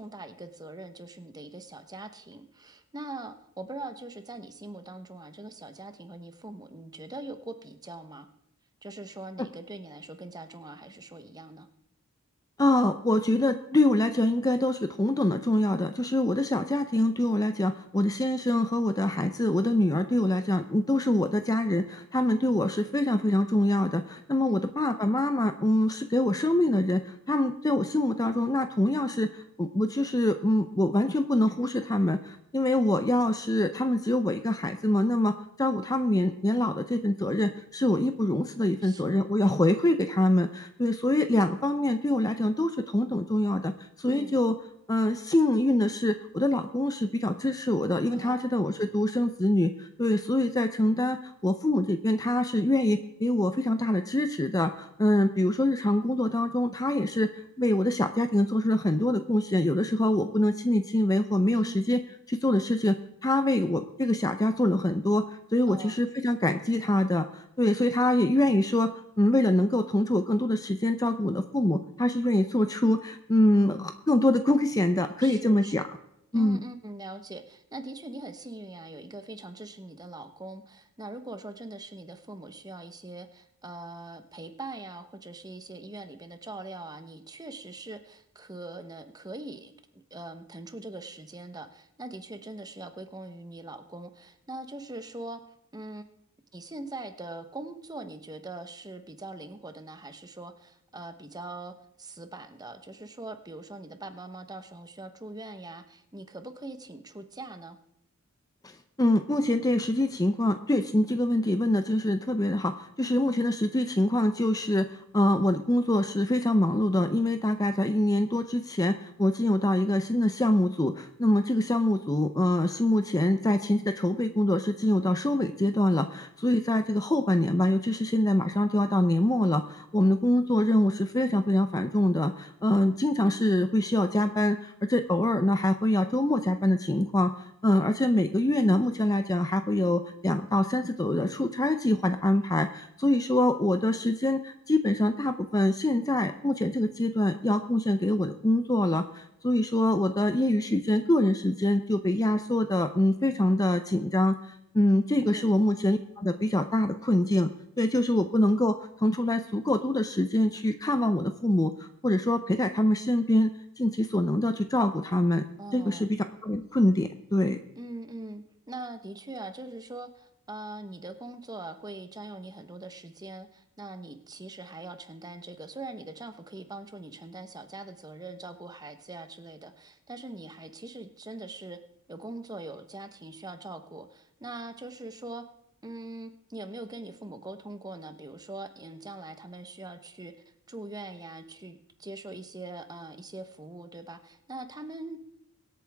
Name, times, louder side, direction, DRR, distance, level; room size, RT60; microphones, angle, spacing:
voice 1, 0.0-8.3 8.8-11.7 24.4-24.7 38.8-39.2 44.1-44.3 48.1-48.6 61.5-61.8 65.7-66.0 75.2-75.8 76.3-95.4 95.7-96.0 96.5-107.8 155.2-155.5 165.6-166.1 167.8-181.8 182.1-185.4 185.8-190.3 190.7-195.2, right 2 dB, 20° right, 9 dB, 1.0 m, -42 dB
voice 2, 12.6-43.7 44.0-44.6 44.9-57.3 57.6-62.0 62.3-65.2 65.5-75.8 76.3-76.6 109.0-137.3 137.6-154.4 154.7-157.5 157.8-165.4 165.7-166.1 166.4-167.6, left 1 dB, 15° left, 9 dB, 0.6 m, -25 dB
23.5 x 8.5 x 3.5 m, 0.82 s
head